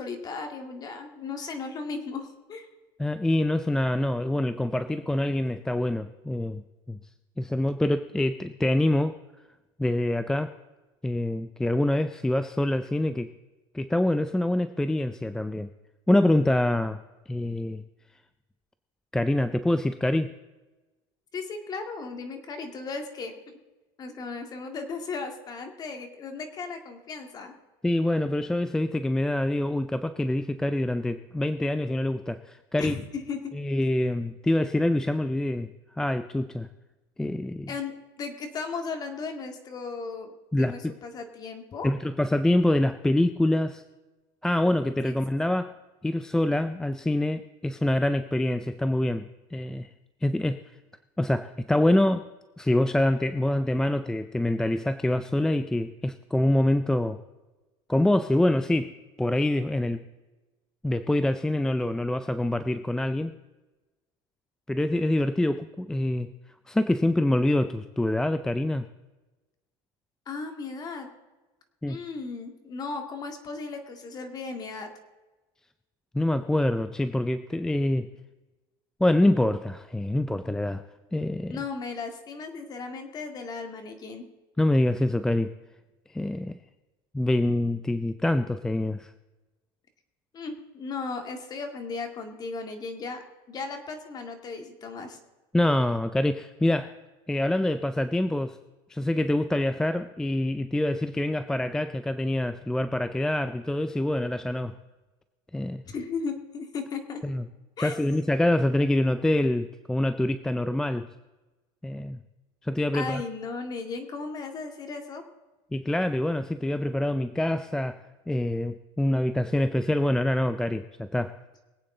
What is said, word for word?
solitario, ya, no sé, no es lo mismo. Ah, y no es una, no, bueno, el compartir con alguien está bueno, eh, es, es hermoso, pero eh, te, te animo desde acá, eh, que alguna vez si vas sola al cine, que, que está bueno, es una buena experiencia también. Una pregunta, eh, Karina, ¿te puedo decir Cari? Sí, sí, claro, dime, Cari, tú sabes que nos conocemos desde hace bastante. ¿Dónde queda la confianza? Sí, bueno, pero yo a veces, viste, que me da, digo, uy, capaz que le dije Cari durante veinte años y no le gusta. Cari, eh, te iba a decir algo y ya me olvidé. Ay, chucha. Eh, En- ¿De qué estábamos hablando de nuestro, de las nuestro de pasatiempo? nuestros pasatiempos, de las películas. Ah, bueno, que te Sí, sí, sí. recomendaba ir sola al cine, es una gran experiencia, está muy bien. Eh, es- es- o sea, está bueno si vos ya de, ante- vos de antemano te, te mentalizás que vas sola y que es como un momento con vos. Y bueno, sí, por ahí de- en el, después de ir al cine no lo, no lo vas a compartir con alguien, pero es, di- es divertido. Cu- cu- eh, o sea que siempre me olvido de tu, tu edad, Karina. Ah, mi edad. Mm. Mm, no, ¿cómo es posible que usted se olvide de mi edad? No me acuerdo, che, porque te- eh, bueno, no importa, eh, no importa la edad. Eh, No, me lastima sinceramente del alma, Neyen. no me digas eso, Cari. Eh, Veintitantos tenías. Mm, no, estoy ofendida contigo, Neyen. Ya, ya la próxima no te visito más. No, Cari. Mira, eh, hablando de pasatiempos, yo sé que te gusta viajar y, y te iba a decir que vengas para acá, que acá tenías lugar para quedarte y todo eso, y bueno, ahora ya no. Eh, ya no. Ya si venís acá vas a tener que ir a un hotel como una turista normal. Eh, yo te iba a preparar. Ay, no, Neyen, ¿cómo me vas a decir eso? Y claro, y bueno, sí, te había preparado mi casa, eh, una habitación especial. Bueno, ahora no, Cari, ya está.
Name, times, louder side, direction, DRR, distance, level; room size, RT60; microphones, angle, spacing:
voice 1, 0.0-2.7 21.3-23.6 24.0-27.5 32.8-33.5 37.7-41.9 45.0-45.2 70.3-71.1 71.9-74.9 81.5-84.2 90.3-93.2 93.5-95.2 105.9-107.2 107.8-108.2 112.9-115.2, left 4 dB, 35° left, 5 dB, 2.1 m, -36 dB
voice 2, 3.0-6.6 6.9-7.0 7.4-9.2 9.8-10.5 11.0-13.3 13.7-15.7 16.1-17.0 17.3-17.8 19.1-20.3 27.8-33.0 33.5-35.7 36.0-36.7 37.2-37.7 40.5-40.8 41.8-43.8 44.4-45.7 46.0-49.2 49.5-49.9 50.2-50.6 51.2-52.2 52.6-57.2 57.9-58.9 59.2-60.0 60.8-63.4 64.7-66.3 66.7-68.9 71.8-72.0 76.1-78.1 79.0-80.8 81.1-81.6 84.6-85.5 86.1-86.6 87.1-89.1 95.5-96.9 97.3-98.6 98.9-104.7 105.5-105.8 107.2-107.4 107.8-111.1 111.8-112.2 112.6-113.2 115.7-118.0 118.3-121.4, left 1 dB, 5° left, 11 dB, 0.4 m, -25 dB
23.0 x 8.6 x 3.9 m, 1.2 s
cardioid pair, 135°, 12 cm